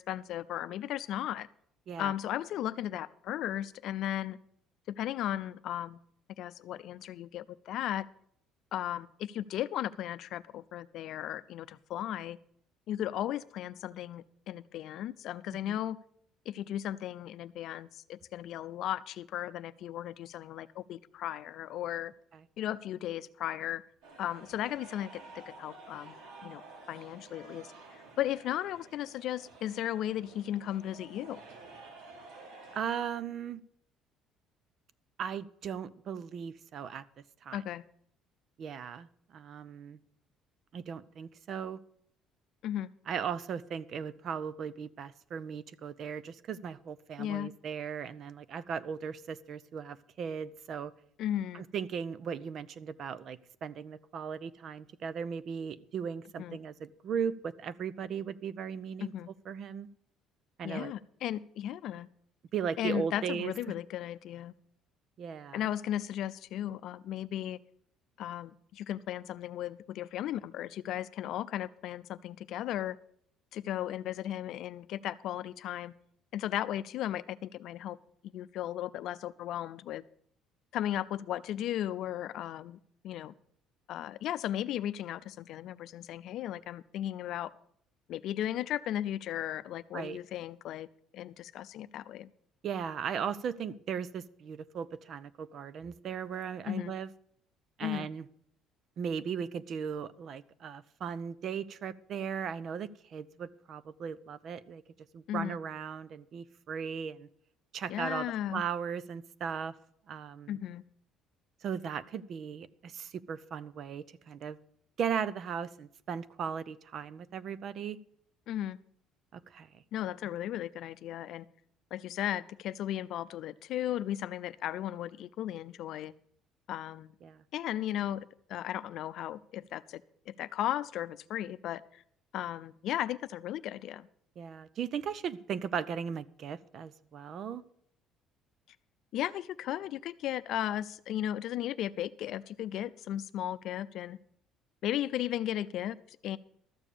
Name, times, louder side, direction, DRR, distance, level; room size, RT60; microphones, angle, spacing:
voice 1, 0.0-1.5 2.0-4.4 4.9-6.0 6.4-8.1 8.7-12.4 12.9-16.0 16.5-22.1 22.6-23.8 24.2-26.2 26.4-26.6 26.9-31.4 37.5-37.8 42.6-42.9 47.2-47.5 51.2-51.6 56.4-56.6 59.0-59.3 60.6-62.1 62.8-64.5 65.5-67.6 68.2-73.0 73.5-75.9 76.3-78.0 78.2-80.0 80.7-82.8 83.0-83.3 83.9-87.5 88.1-90.9 91.1-92.3 96.7-96.9 97.8-98.1 105.3-105.6 107.9-108.6 110.5-110.8 118.5-118.8 119.9-121.4 121.9-126.1 126.7-127.1 127.5-130.0 130.3-132.0 132.3-134.1 139.1-144.2 144.8-146.4, left 12 dB, 60° left, 13 dB, 0.5 m, -36 dB
sound 1, 24.0-32.8, right 3 dB, 85° right, 3.0 m, -52 dB
voice 2, 32.7-33.6 35.2-37.0 37.4-37.6 38.6-39.1 39.3-40.0 40.7-41.8 43.1-50.9 51.5-59.1 59.5-59.9 60.6-60.9 62.5-63.5 65.2-65.7 89.9-90.2 92.6-97.1 97.8-98.3 99.0-104.8 105.1-107.3 107.7-108.3 108.5-109.7 110.1-110.6 111.6-114.6 115.0-118.0 119.3-119.7 127.2-127.4 134.4-137.6, right 7 dB, 45° right, 17 dB, 0.6 m, -37 dB
13.0 x 7.2 x 6.7 m, 0.68 s
cardioid pair, 135°, 0 cm